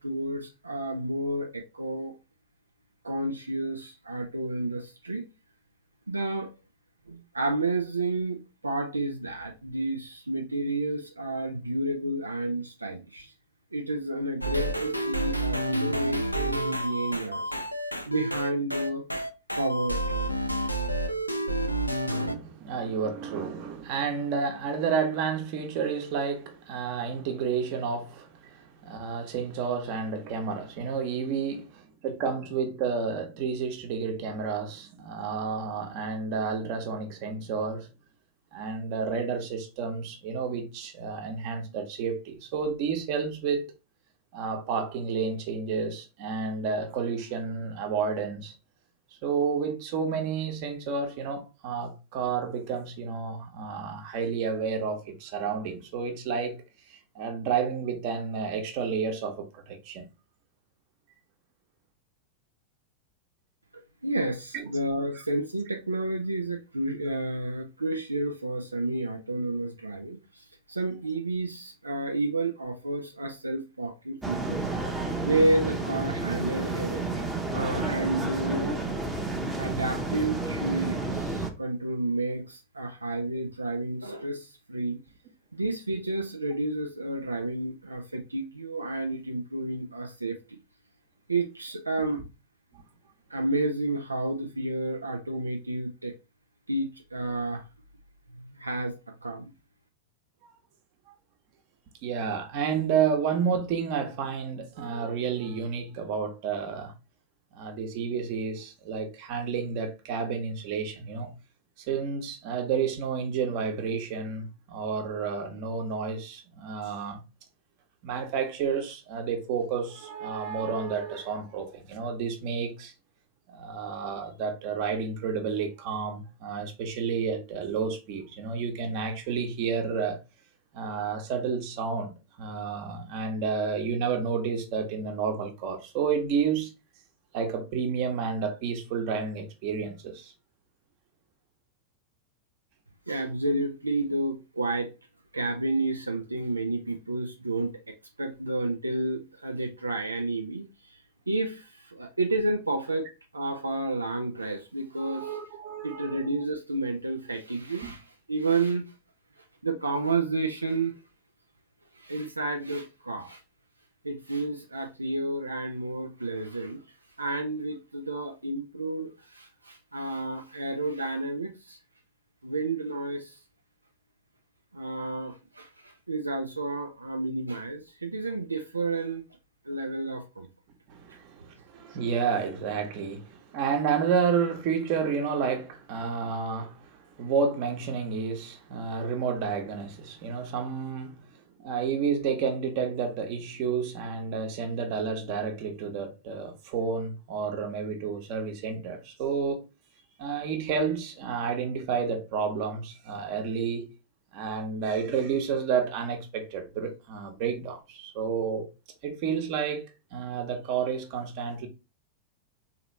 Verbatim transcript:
towards a more eco-conscious auto industry. The amazing part is that these materials are durable and stylish. It is an, a great to see uh, innovation in the areas behind the powertrain. Uh, you are true. And uh, another advanced feature is like uh, integration of uh, sensors and cameras. You know, E V it comes with uh, three sixty degree cameras uh, and uh, ultrasonic sensors and uh, radar systems. You know, which uh, enhance that safety. So these helps with uh, parking lane changes and uh, collision avoidance. So with so many sensors, you know uh, car becomes you know uh, highly aware of its surroundings, so it's like uh, driving with an uh, extra layers of a protection. Yes, the sensing technology is a cru- uh, crucial for semi-autonomous driving. Some E Vs uh, even offers a self-parking feature where the car handles uh, automatically. Adaptive cruise control makes a highway driving stress-free. These features reduces uh, driving uh, fatigue and it improving uh, safety. It's um, amazing how the fear automotive tech teach uh, has come. Yeah, and uh, one more thing I find uh, really unique about uh, uh, this E Vs is like handling that cabin insulation. You know, since uh, there is no engine vibration or uh, no noise, uh, manufacturers uh, they focus uh, more on that soundproofing. You know, this makes uh, that ride incredibly calm, uh, especially at uh, low speeds. You know, you can actually hear uh, uh, subtle sound, uh, and uh, you never notice that in a normal car. So it gives like a premium and a peaceful driving experiences. Absolutely, the quiet cabin is something many people don't expect the, until uh, they try an E V. If uh, it isn't perfect uh, for long drives because it reduces the mental fatigue, even the conversation inside the car. It feels uh, clearer and more pleasant, and with the improved uh, aerodynamics, wind noise uh, is also uh, minimized. It is a different level of comfort. Yeah, exactly. And another feature, you know, like uh, worth mentioning is uh, remote diagnosis. You know, some uh, E Vs they can detect that the issues and uh, send that alerts directly to that uh, phone or maybe to service center. So uh, it helps uh, identify the problems uh, early, and uh, it reduces that unexpected br- uh, breakdowns. So it feels like uh, the car is constantly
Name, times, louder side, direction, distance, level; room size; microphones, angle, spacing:
voice 1, 0.0-2.1 3.0-5.2 6.1-6.5 7.1-13.3 13.7-17.6 18.1-19.1 19.6-20.3 63.7-74.7 75.2-78.8 79.6-85.0 85.5-90.4 91.3-92.2 93.3-96.2 96.7-97.6 98.3-99.5 143.1-144.9 145.3-147.8 148.2-153.1 153.3-155.4 155.8-158.9 159.4-161.0 161.9-163.4 164.0-171.8 172.4-173.4 174.7-179.2 179.6-180.5, right 2 dB, 80° right, 0.4 m, -31 dB
sound 1, 14.4-22.3, right 1 dB, 90° left, 0.4 m, -29 dB
voice 2, 22.0-37.9 38.5-43.7 44.3-48.5 49.2-56.6 56.9-60.0 64.5-64.6 92.7-92.8 102.0-106.9 107.5-111.3 111.9-117.2 118.0-122.9 123.5-130.2 130.7-132.1 132.4-136.7 137.3-140.3 155.0-156.3 157.8-157.9 180.9-191.3 191.6-199.7 200.2-203.9 204.3-208.7 209.0-209.8 210.1-211.7, right 6 dB, 45° right, 1.0 m, -30 dB
sound 2, 74.2-81.5, right 3 dB, 5° right, 0.8 m, -31 dB
4.1 x 2.9 x 3.0 m
figure-of-eight pair, 90°, 0 cm